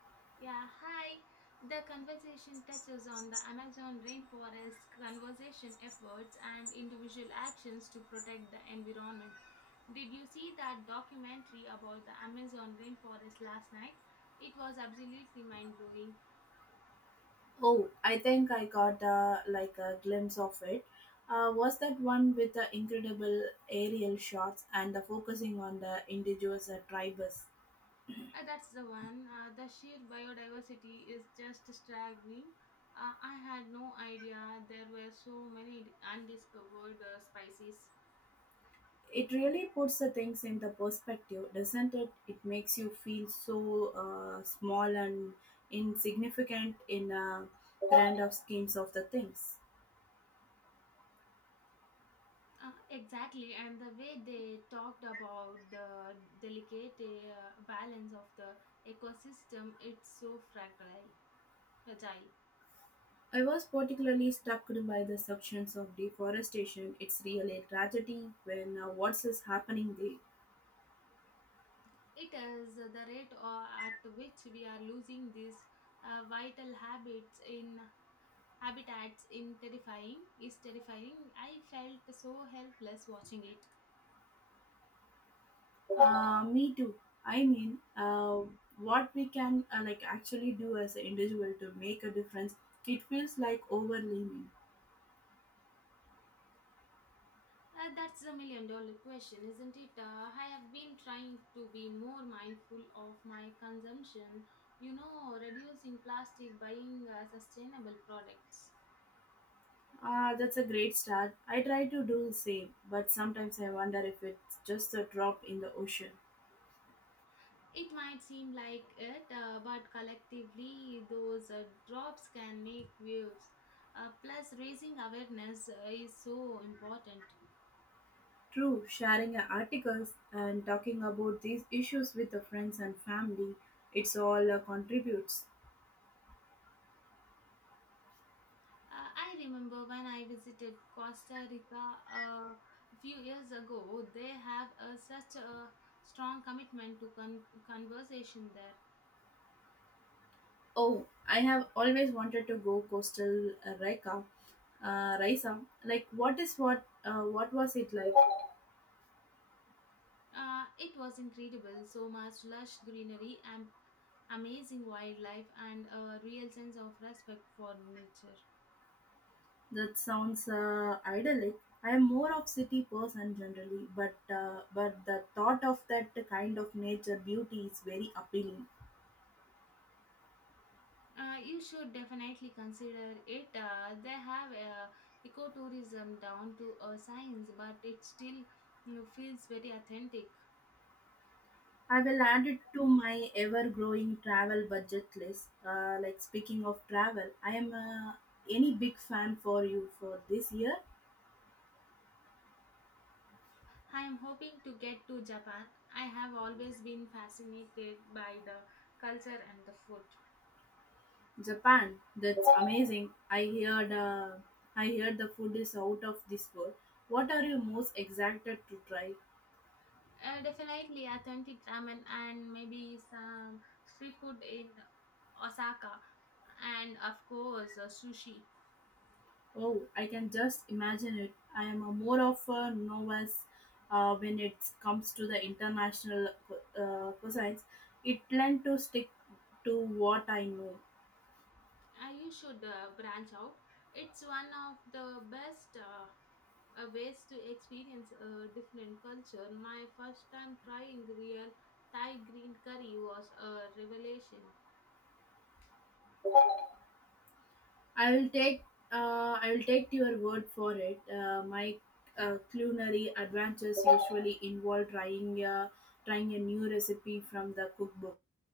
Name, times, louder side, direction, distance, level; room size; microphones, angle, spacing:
voice 1, 0.4-13.9 14.4-16.2 28.3-32.5 32.9-37.8 52.6-61.1 61.9-62.3 72.2-75.6 76.0-77.9 78.6-83.6 97.7-104.5 104.8-108.7 116.9-117.0 117.3-127.5 138.9-145.8 146.1-148.8 160.3-163.7 164.3-168.4 181.1-188.5 188.9-190.5 203.5-210.2 219.8-224.9 225.3-226.1 226.4-228.4 241.9-246.1 246.7-251.5 251.9-254.5, left 4 dB, 55° left, 0.8 m, -47 dB
voice 2, 17.6-20.8 21.3-27.3 28.1-28.3 39.1-42.1 42.4-45.4 45.7-47.5 47.8-49.3 63.3-66.9 67.2-70.2 73.8-74.0 85.9-86.9 87.2-92.5 92.9-94.5 110.0-114.3 114.7-116.1 128.5-130.1 130.3-133.5 133.9-135.4 142.1-142.3 150.8-154.3 154.8-158.5 169.7-171.5 171.8-178.6 191.9-195.4 195.6-198.1 198.5-200.8 211.4-214.4 214.8-216.7 217.1-218.6 218.9-219.1 229.5-233.3 233.9-234.5 234.8-237.6 238.0-239.0 239.6-240.8 256.2-256.7 258.0-258.6 258.9-261.8 262.2-265.7 266.1-268.1, left 1 dB, 5° left, 0.5 m, -34 dB
2.8 x 2.5 x 2.4 m
head